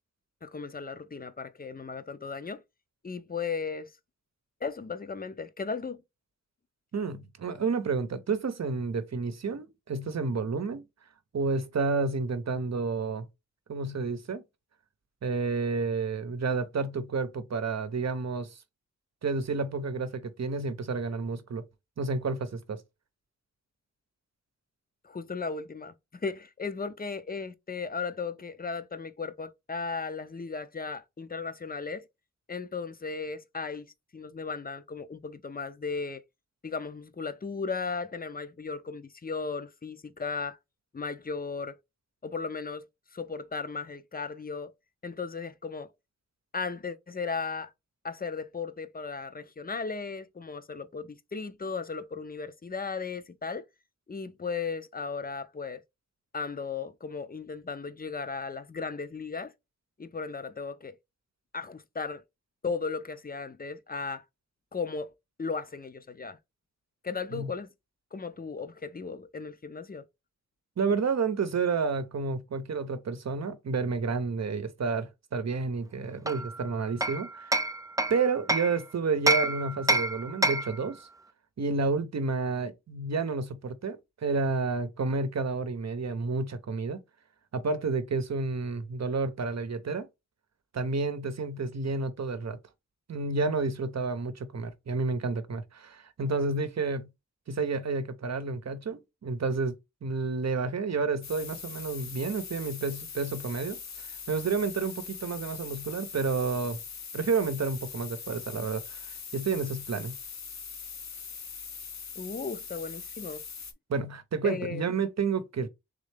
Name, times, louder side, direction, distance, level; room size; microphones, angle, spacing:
voice 1, 0.4-2.6 3.0-3.9 4.6-6.0 25.0-32.1 32.5-33.9 34.1-36.2 36.6-40.6 40.9-41.8 42.2-42.8 43.1-44.7 45.0-45.9 46.5-47.7 48.0-53.6 54.1-55.8 56.3-59.5 60.0-61.0 61.5-62.2 62.6-64.2 64.7-65.1 65.4-66.4 67.0-67.7 68.1-70.0 112.2-113.4 114.4-114.8, left 4 dB, 30° left, 0.6 m, -36 dB
voice 2, 6.9-10.8 11.3-13.3 13.7-14.4 15.2-18.6 19.2-21.6 22.0-22.8 67.3-67.5 70.8-77.6 78.1-81.1 81.6-87.0 87.5-90.1 90.7-92.6 93.1-97.1 97.5-106.8 107.1-110.1 113.9-115.7, right 4 dB, 65° right, 0.7 m, -30 dB
Hammer, 76.3-78.8 79.3-80.8, right 1 dB, 10° right, 0.4 m, -27 dB
sound 1, 101.2-113.7, left 6 dB, 65° left, 0.8 m, -42 dB
3.7 x 3.2 x 3.3 m
cardioid pair, 50°, 29 cm